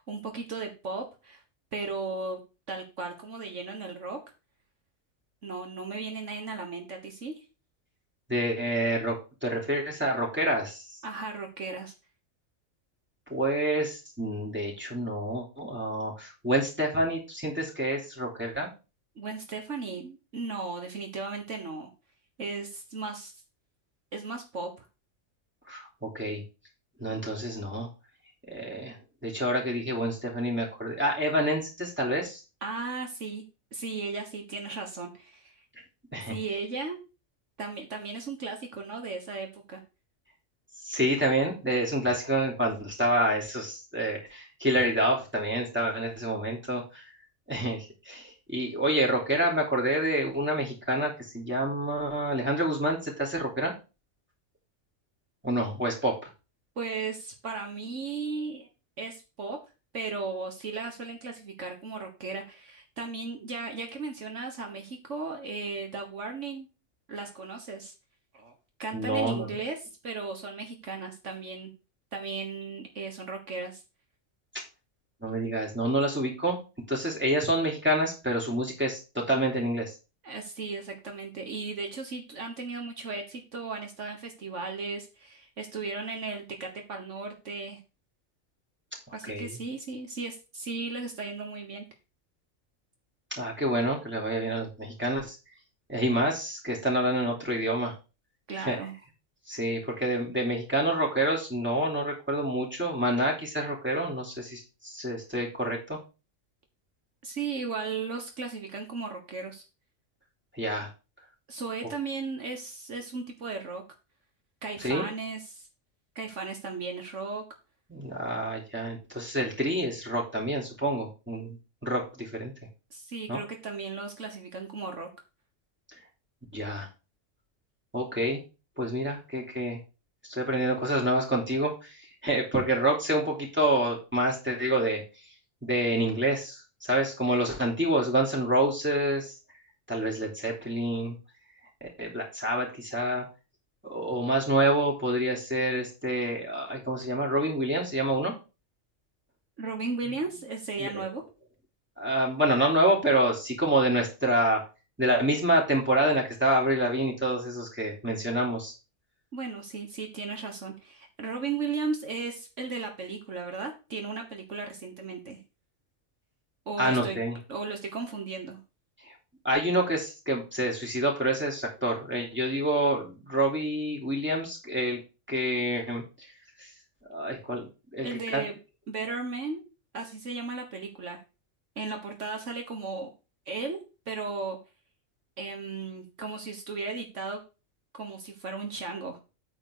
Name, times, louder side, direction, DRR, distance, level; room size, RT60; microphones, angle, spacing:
voice 1, 0.0-1.4 1.7-2.4 2.7-4.2 5.4-7.4 11.0-11.9 19.2-21.9 22.4-23.3 24.1-24.9 32.6-33.4 33.7-35.6 36.2-37.0 37.6-39.8 56.8-58.7 59.0-59.6 59.9-66.7 67.1-67.9 68.3-68.5 68.8-71.7 72.1-73.8 80.2-87.8 89.1-91.9 98.5-98.9 107.2-109.6 111.5-113.8 114.6-115.7 116.2-117.4 122.9-125.1 149.6-151.2 159.3-165.4 166.7-167.2 167.5-168.6 178.0-178.6 178.9-179.6 179.9-181.2 181.8-183.1 183.5-183.8 184.1-184.6 185.4-187.4 187.9-189.2, right 4 dB, 65° right, 4 dB, 1.6 m, -36 dB
voice 2, 8.3-9.2 9.4-10.8 13.3-18.7 25.7-26.4 27.0-27.9 28.5-32.4 36.1-36.4 40.8-47.1 47.5-53.7 55.4-56.3 68.9-69.5 75.2-76.6 76.9-79.9 89.2-89.6 93.4-95.4 95.9-97.9 98.6-98.8 99.5-106.0 110.5-110.9 114.8-115.1 117.9-121.6 121.8-122.5 123.3-123.4 126.5-126.9 127.9-128.4 128.8-129.8 130.3-135.0 135.6-139.3 139.9-141.2 141.8-143.2 143.8-148.3 150.8-151.0 152.0-154.6 155.0-158.7 166.8-167.4 169.1-169.2 169.4-175.0 175.3-176.0 176.6-176.7 177.1-178.5, right 1 dB, 10° right, -1 dB, 3.2 m, -28 dB
8.9 x 4.5 x 6.5 m, 0.30 s
omnidirectional pair, 1.4 m